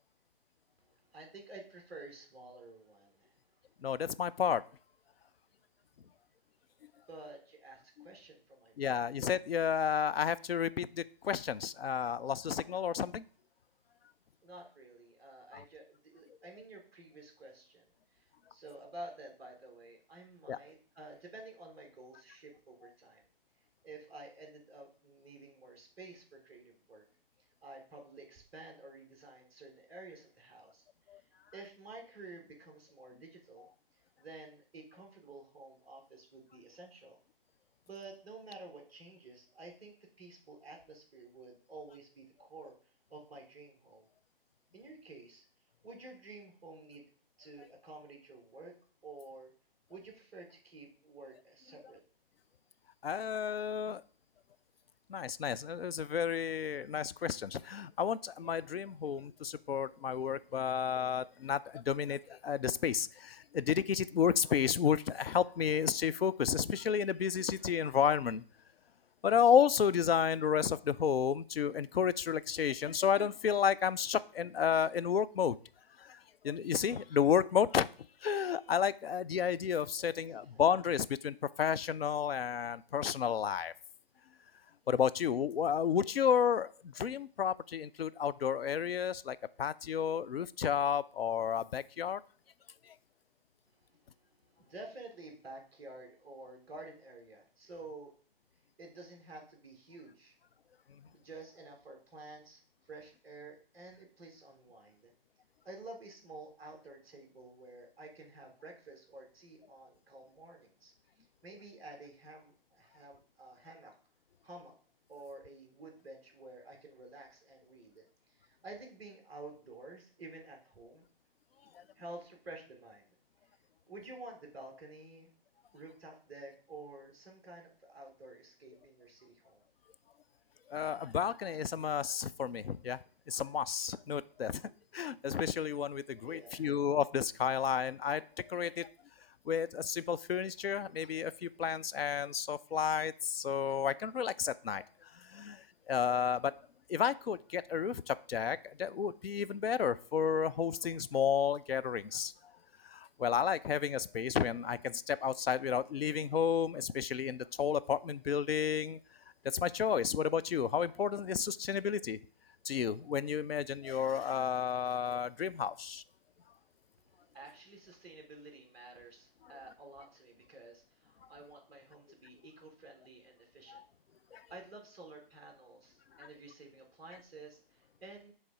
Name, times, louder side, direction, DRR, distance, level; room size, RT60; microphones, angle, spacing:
voice 1, 1.1-3.3 7.1-9.1 14.4-23.3 23.8-27.0 27.4-30.8 31.1-31.3 31.5-33.7 34.2-37.2 37.9-42.7 43.1-44.1 44.7-45.4 45.8-47.0 47.4-48.7 49.0-49.5 49.9-52.0 79.9-80.2 80.5-80.6 94.6-98.1 98.8-100.3 101.1-105.1 105.6-113.9 114.4-114.7 115.1-121.0 121.9-123.2 123.9-125.3 125.7-129.6 136.2-136.8 167.3-173.8 174.5-178.3, right 2 dB, 10° right, 0 dB, 0.9 m, -51 dB
voice 2, 3.8-4.6 8.8-13.2 20.5-20.6 31.1-31.2 53.0-54.0 55.1-68.4 69.2-75.6 76.0-77.9 78.2-83.7 84.9-92.2 92.9-93.0 121.7-121.8 130.7-133.0 133.3-134.6 134.9-138.9 139.5-144.8 145.1-146.5 146.9-152.3 152.8-159.0 159.4-162.2 162.6-166.0 173.7-173.8 174.3-174.4, left 8 dB, 80° left, 16 dB, 0.5 m, -31 dB
7.1 x 3.3 x 4.7 m, 0.42 s
figure-of-eight pair, 150°, 29 cm